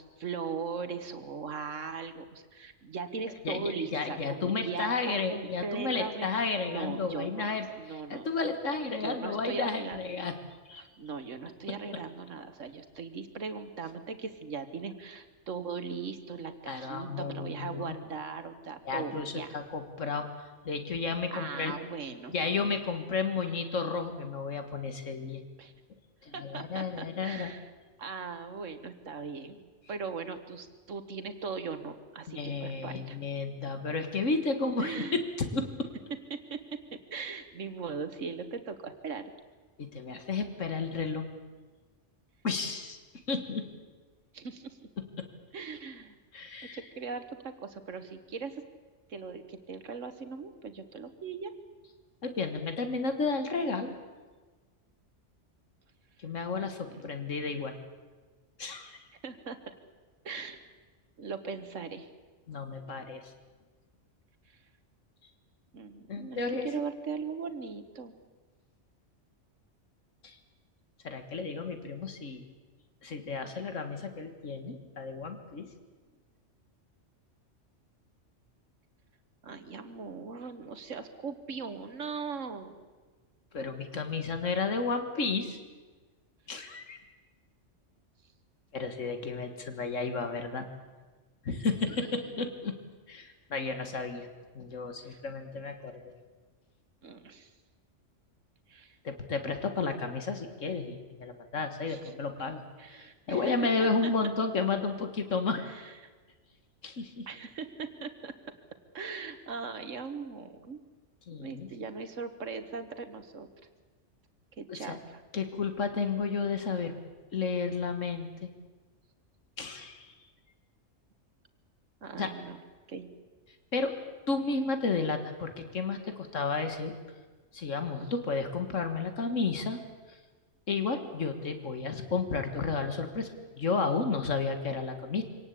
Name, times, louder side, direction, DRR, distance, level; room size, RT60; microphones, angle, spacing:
voice 1, 0.0-7.5 7.8-8.3 9.0-10.0 10.8-19.6 21.3-22.4 25.6-25.7 26.3-27.6 28.0-33.2 34.8-35.2 36.3-36.6 36.9-39.3 44.3-44.8 45.5-46.2 46.7-48.6 49.1-51.5 56.8-57.0 59.2-59.6 60.2-60.7 61.2-62.1 64.5-64.6 65.7-66.4 66.6-68.1 79.4-82.8 91.9-92.5 95.0-95.2 97.0-97.5 98.7-99.0 101.9-102.0 102.8-103.7 105.6-106.1 107.3-108.3 108.9-110.8 111.4-113.5 114.6-115.2 122.0-122.6 122.9-123.1, right 5 dB, 85° right, 10 dB, 1.7 m, -39 dB
voice 2, 3.4-10.3 10.7-10.8 16.7-18.0 18.9-21.7 22.3-25.4 26.2-27.5 32.3-35.2 35.5-35.9 39.8-41.3 42.4-43.0 43.3-43.7 45.2-45.3 46.3-46.8 52.2-53.9 56.2-57.8 58.6-59.1 60.3-60.4 62.5-63.3 66.1-66.7 70.2-70.4 71.0-72.4 73.0-75.7 83.5-85.6 86.5-87.0 88.7-90.7 91.4-92.7 93.1-94.3 94.6-96.1 99.0-102.6 102.9-105.7 106.8-107.3 111.3-111.7 114.7-115.0 115.3-116.9 117.3-118.5 119.6-120.1 122.2-122.3 123.7-123.9 124.3-126.9 127.5-129.8 130.1-130.2 130.7-135.2, left 4 dB, 85° left, 7 dB, 2.0 m, -32 dB
25.0 x 18.5 x 8.4 m, 1.4 s
omnidirectional pair, 1.3 m